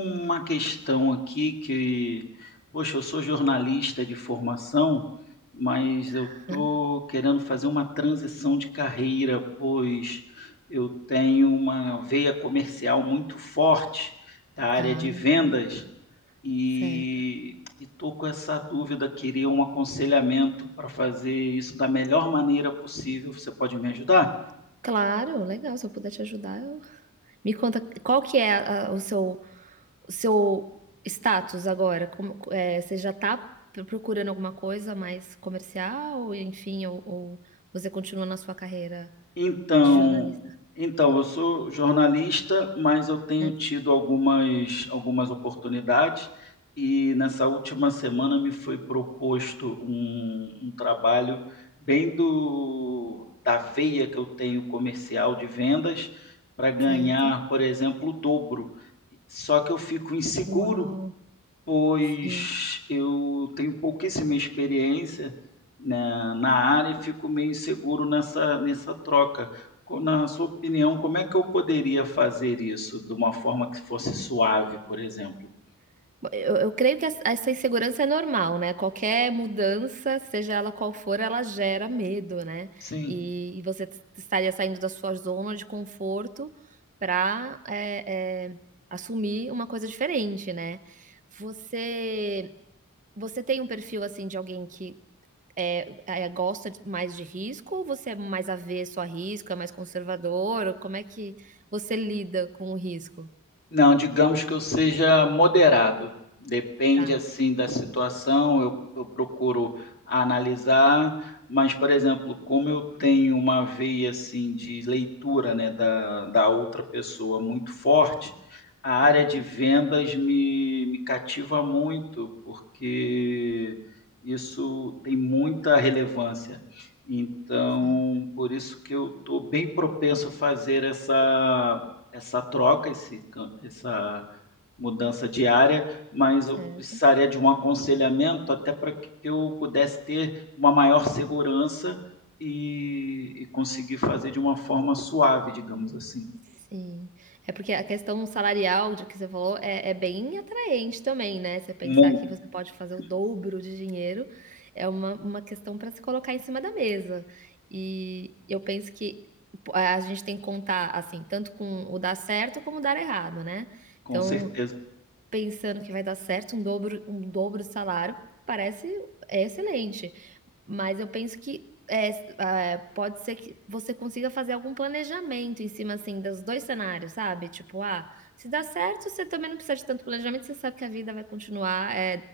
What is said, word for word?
Uma questão aqui que, poxa, eu sou jornalista de formação, mas eu estou querendo fazer uma transição de carreira, pois eu tenho uma veia comercial muito forte da área de Ah, vendas sei. e estou com essa dúvida, queria um aconselhamento para fazer isso da melhor maneira possível. Você pode me ajudar? Claro, legal, se eu puder te ajudar, eu me conta qual que é a o seu o seu status agora? Como eh, você já tá pro procurando alguma coisa mais comercial, enfim, ou ou você continua na sua carreira de Então, jornalista? então, eu sou jornalista, mas eu tenho Hum, tido algumas, algumas oportunidades e nessa última semana me foi proposto um, um trabalho bem do, da veia que eu tenho comercial de vendas para certo. ganhar, por exemplo, o dobro. Só que eu fico inseguro, Uau! Sim, pois eu tenho pouquíssima experiência na na área e fico meio inseguro nessa nessa troca. Co Na sua opinião, como é que eu poderia fazer isso de uma forma que fosse suave, por exemplo? eu eu creio que essa essa insegurança é normal, né, qualquer mudança, seja ela qual for, ela gera medo, né, Sim, e e você t estaria saindo da sua zona de conforto para assumir uma coisa diferente, né. Você você tem um perfil, assim, de alguém que, eh eh, gosta de mais de risco ou você é mais avesso a risco, é mais conservador? Como é que você lida com o risco? não, digamos que eu seja moderado. Depende, Tá. assim, da situação, eu eu procuro analisar, mas, por exemplo, como eu tenho uma veia, assim, de leitura, né, da da outra pessoa muito forte, a área de vendas me me cativa muito, porque isso tem muita relevância. Sim. Então, por isso que eu estou bem propenso a fazer essa essa troca, esse cam essa mudança de área, mas eu Certo. precisaria de um aconselhamento até para que eu pudesse ter uma maior segurança e e conseguir fazer de uma forma suave, digamos assim. Sim. É porque a questão salarial de que você falou é é bem atraente também, né, você pensar que você Mu pode fazer o dobro de dinheiro, é uma uma questão para se colocar em cima da mesa. E eu penso que po a gente tem que contar, assim, tanto com o dar certo como o dar errado, né. Com Então, certeza. pensando que vai dar certo, um dobro um dobro de salário parece é excelente, mas eu penso que, eh, ah, pode ser que você consiga fazer algum planejamento em cima, assim, dos dois cenários, sabe, tipo, ah, se dá certo, você também não precisa de tanto planejamento, você sabe que a vida vai continuar, eh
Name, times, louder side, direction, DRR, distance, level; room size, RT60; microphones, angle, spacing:
voice 1, 0.0-5.0 5.5-14.1 14.6-15.8 16.4-17.5 18.0-20.5 20.8-24.3 39.4-40.3 40.8-46.3 46.8-51.4 51.9-56.1 56.6-58.7 59.3-60.9 61.7-65.3 65.8-75.3 82.8-83.1 103.7-106.1 106.4-123.7 124.2-131.8 132.1-134.2 134.8-138.9 139.2-140.3 140.6-142.0 142.4-146.3 151.8-152.2 164.1-164.7, left 2 dB, 45° left, 3 dB, 2.4 m, -24 dB
voice 2, 6.1-6.7 14.7-15.6 16.8-17.0 24.8-27.0 27.4-29.8 30.1-30.7 31.0-33.4 33.7-37.4 37.7-39.1 39.8-40.3 43.4-43.5 56.9-57.3 60.4-61.1 62.2-62.5 76.2-84.0 84.3-86.5 87.0-88.6 88.9-92.5 93.2-94.9 95.6-103.3 106.9-107.2 119.0-119.2 127.8-128.0 136.6-137.0 146.7-152.1 152.5-159.2 159.7-164.5 165.3-168.2 168.5-170.4 170.7-171.6 171.9-182.2, right 4 dB, 35° right, 8 dB, 0.8 m, -30 dB
25.5 x 19.5 x 6.6 m, 0.79 s
head